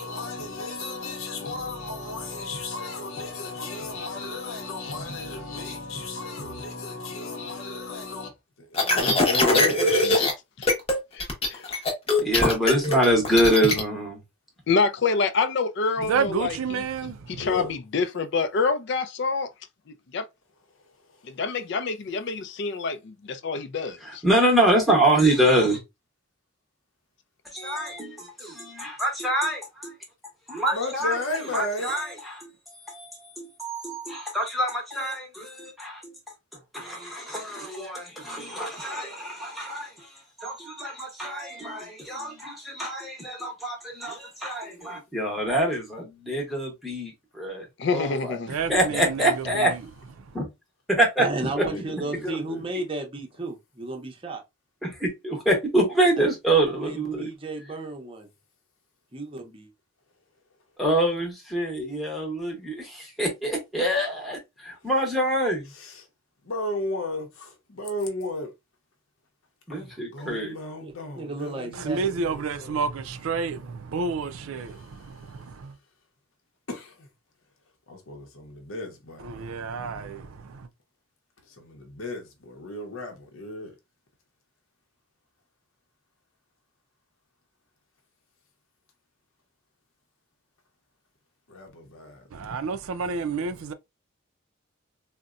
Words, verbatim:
Money, nigga, this is one of my ways. You say your nigga again, money, that ain't no money to me. You say your nigga again, money, that ain't no. Yeah, but it's not as good as um. Nah, Clay, like I know Earl. Is that though, Gucci like, Man? He, he trying to be different, but Earl got song. Yep. That make y'all making y'all making it seem like that's all he does. No, no, no, that's not all he does. Much right. Much right. Much right. Don't you like my chain? Don't you like my chain, man? Young Gucci Mane, and I'm popping up the chain, man. Yo, that is a nigga beat, bro. Oh, that's a nigga beat. And I want you to go see who made that beat too. You're gonna be shocked. Wait, who made that show? D J Burn one. You gonna be. Oh shit! Yeah, look at yeah. My shine. Burn one. Burn one. That shit crazy. Nigga look like Smizzy over there smoking straight bullshit. I was smoking some of the best, but yeah, alright. Some of the best, boy. Real rapper, yeah. Rapper vibe. I know somebody in Memphis.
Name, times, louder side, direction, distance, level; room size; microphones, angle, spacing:
voice 1, 0.0-9.9 17.4-17.7 21.1-21.3 30.7-32.0 51.6-52.7 65.7-66.1 66.4-68.5 69.7-72.8 74.7-74.9 76.7-77.1 77.9-79.3 81.5-83.7 91.5-92.6 93.1-93.6, left 2 dB, 70° left, 0.8 m, -34 dB
sound 1, 8.7-10.3 10.6-11.0 11.2-13.8, left 2 dB, 30° left, 0.8 m, -22 dB
voice 2, 11.5-11.8 14.7-16.8 17.3-19.5 20.1-20.3 21.2-24.2 47.8-48.5, left 4 dB, 55° left, 0.4 m, -27 dB
voice 3, 12.2-14.2 24.2-25.8 27.5-29.9 30.5-31.2 31.5-32.5 32.9-33.1 33.4-36.1 36.7-39.9 40.4-47.1 47.4-47.6 47.9-48.4 48.7-49.7 50.3-50.5 50.9-51.3 52.2-52.4 54.8-57.3 60.8-65.7 69.7-70.5, right 1 dB, ahead, 0.8 m, -25 dB
voice 4, 16.0-17.5 48.5-49.9 50.2-50.4 71.7-75.8 79.2-80.7 92.3-93.7, right 5 dB, 80° right, 0.4 m, -30 dB
voice 5, 51.2-54.4 56.2-56.3 56.8-58.3 59.1-59.7 70.8-72.1, right 2 dB, 25° right, 0.7 m, -33 dB
4.0 x 2.1 x 2.4 m
head